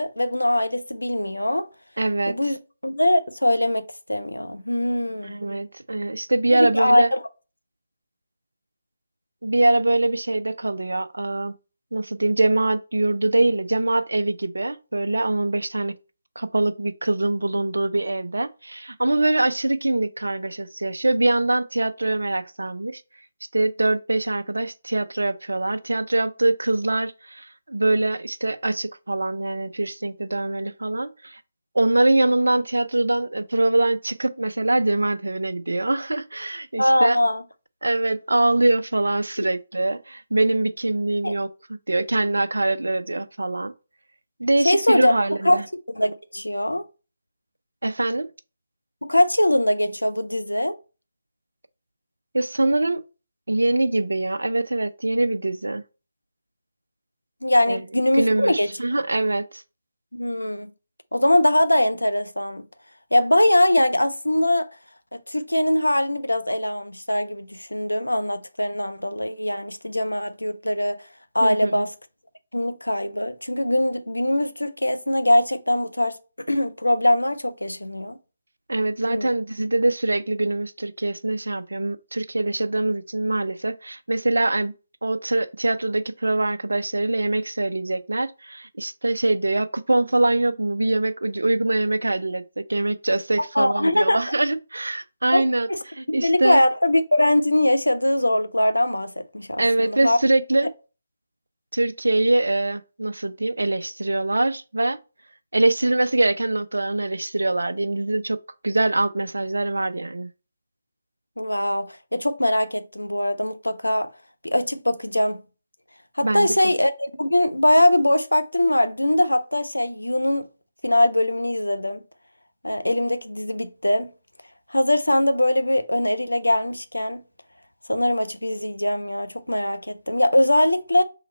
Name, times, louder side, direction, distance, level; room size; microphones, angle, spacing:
voice 1, 0.0-1.7 2.3-2.6 2.8-5.4 6.5-7.2 36.8-37.4 39.4-39.5 41.2-41.3 44.6-45.1 45.4-45.6 45.9-46.8 49.0-50.8 57.4-58.7 60.1-60.7 61.1-62.6 63.1-64.7 65.1-71.0 71.3-71.9 72.5-76.2 76.5-78.2 79.1-79.3 93.5-94.2 95.3-95.4 95.7-95.8 96.1-100.2 111.4-114.1 114.4-115.4 116.2-120.5 120.8-122.0 122.6-124.1 124.7-127.2 127.9-131.0, left 1 dB, 80° left, 0.5 m, -21 dB
voice 2, 2.0-2.4 5.2-7.1 9.4-11.6 11.9-16.0 16.4-23.0 23.5-31.4 31.7-37.2 37.8-41.5 41.9-43.7 44.4-45.7 47.8-48.3 52.3-53.0 53.5-55.8 57.7-57.9 58.1-59.6 71.4-71.9 78.7-84.7 85.0-96.6 99.6-100.7 101.7-105.0 105.5-108.4 108.6-110.3 116.2-116.7, right 2 dB, 70° right, 0.4 m, -23 dB
3.8 x 3.0 x 4.1 m
figure-of-eight pair, 150°, 0 cm